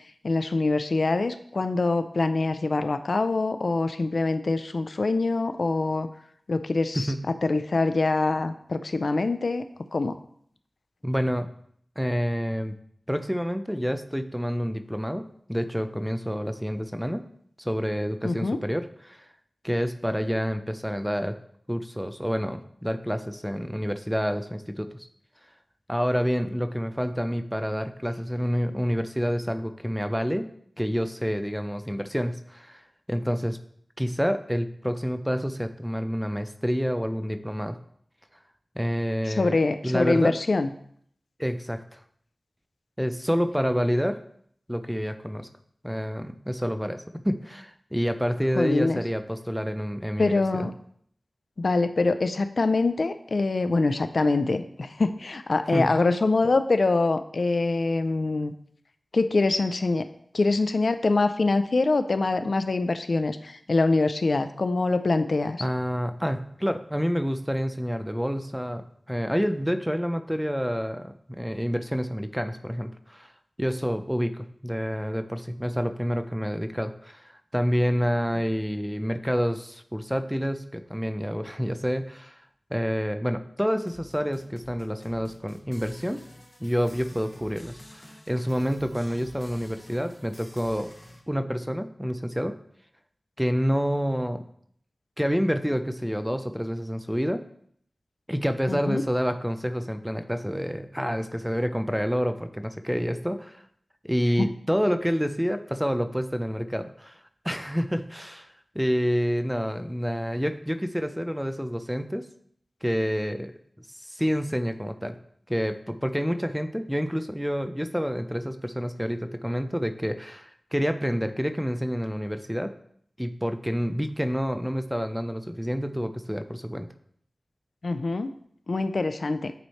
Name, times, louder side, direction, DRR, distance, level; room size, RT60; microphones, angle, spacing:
voice 1, 0.2-6.1 6.5-9.6 9.9-10.2 18.2-18.6 39.2-40.7 48.6-49.0 50.2-50.7 51.6-58.5 59.1-60.0 60.3-65.6 98.7-99.0 104.4-104.5 127.8-128.3 128.7-129.5, left 3 dB, 65° left, 10 dB, 0.4 m, -24 dB
voice 2, 7.0-7.3 11.0-11.5 12.0-12.7 13.1-17.2 17.6-19.2 19.6-21.4 21.7-24.9 25.9-30.5 30.8-32.8 33.1-33.6 34.0-37.8 38.8-39.6 39.8-40.3 41.4-42.0 43.0-44.2 44.7-45.5 45.8-50.7 55.7-56.0 65.6-73.3 73.6-82.4 82.7-86.2 86.6-90.9 91.3-92.6 93.4-94.4 95.2-97.4 98.3-103.6 104.0-107.2 107.4-108.5 108.7-112.3 112.8-113.5 114.0-115.2 115.5-122.7 123.2-126.9, equal, ahead, 8 dB, 0.4 m, -28 dB
sound 1, 83.8-91.2, left 1 dB, 20° left, 1.0 m, -49 dB
9.1 x 3.1 x 4.2 m, 0.64 s
wide cardioid pair, 75°, 0 cm